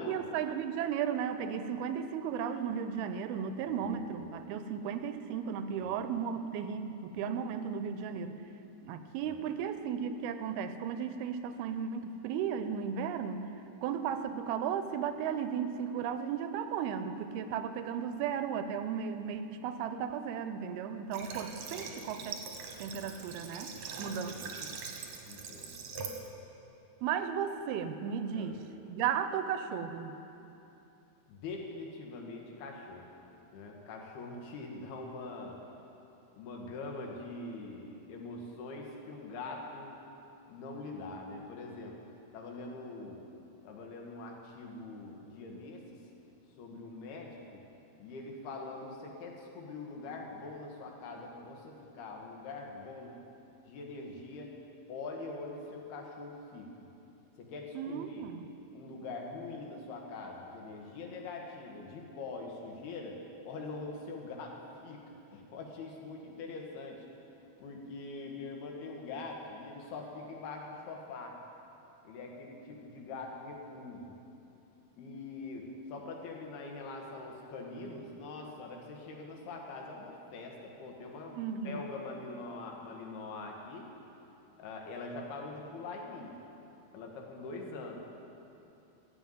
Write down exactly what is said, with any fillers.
E eu saí do Rio de Janeiro, né? Eu peguei cinquenta e cinco graus no Rio de Janeiro, no termômetro, bateu cinquenta e cinco no pior, no pior momento no Rio de Janeiro. Aqui, porque assim, o que, que acontece? Como a gente tem estações muito frias no inverno, quando passa para o calor, se bater ali vinte e cinco graus, a gente já está morrendo, porque estava pegando zero, até o mês passado estava zero, entendeu? Então o corpo sente qualquer temperatura, né? Mudança. Mas você me diz, gato ou cachorro? Definitivamente cachorro. Né? Cachorro te dá uma, uma gama de emoções que um gato não lhe dá. Né? Por exemplo, estava lendo, tava lendo um artigo um dia desses sobre um médico e ele falando: você quer descobrir um lugar bom na sua casa para você ficar, um lugar bom de energia, olhe onde seu cachorro fica. Você quer descobrir um lugar ruim na sua casa, de energia negativa, de pó e sujeira, olha onde seu gato fica. Eu achei isso muito interessante, porque minha irmã tem um gato e ele só fica embaixo do sofá. Ele é aquele tipo de gato recluso. E só para terminar em relação aos caninos, nossa, a hora que você chega na sua casa é uma festa, pô, tem uma uhum. belga malinois, malinois aqui, uh, ela já parou de pular em mim. Ela está com dois anos.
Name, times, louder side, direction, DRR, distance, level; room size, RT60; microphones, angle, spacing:
voice 1, 0.0-8.4 8.8-13.4 13.8-22.4 22.8-23.7 24.0-24.7 27.0-28.6 28.9-30.1 57.7-58.4 81.3-81.7, right 7 dB, 85° right, 9 dB, 2.5 m, -35 dB
voice 2, 3.7-4.3 5.7-6.0 9.2-9.5 21.6-22.2 24.0-24.6 25.3-25.8 28.3-28.6 31.3-33.2 33.5-35.6 36.3-40.0 40.5-42.0 42.3-43.2 43.7-46.0 46.6-47.6 48.0-53.2 53.7-54.5 54.9-56.7 57.4-58.2 58.7-63.2 63.4-67.1 67.6-71.4 72.1-74.2 75.0-81.4 81.7-83.9 84.6-86.3 86.9-88.0, left 3 dB, 80° left, 0 dB, 3.5 m, -43 dB
Water / Water tap faucet, 21.1-26.3, right 5 dB, 65° right, 2.0 m, -43 dB
14.5 x 7.6 x 9.0 m, 2.9 s
omnidirectional pair, 4.5 m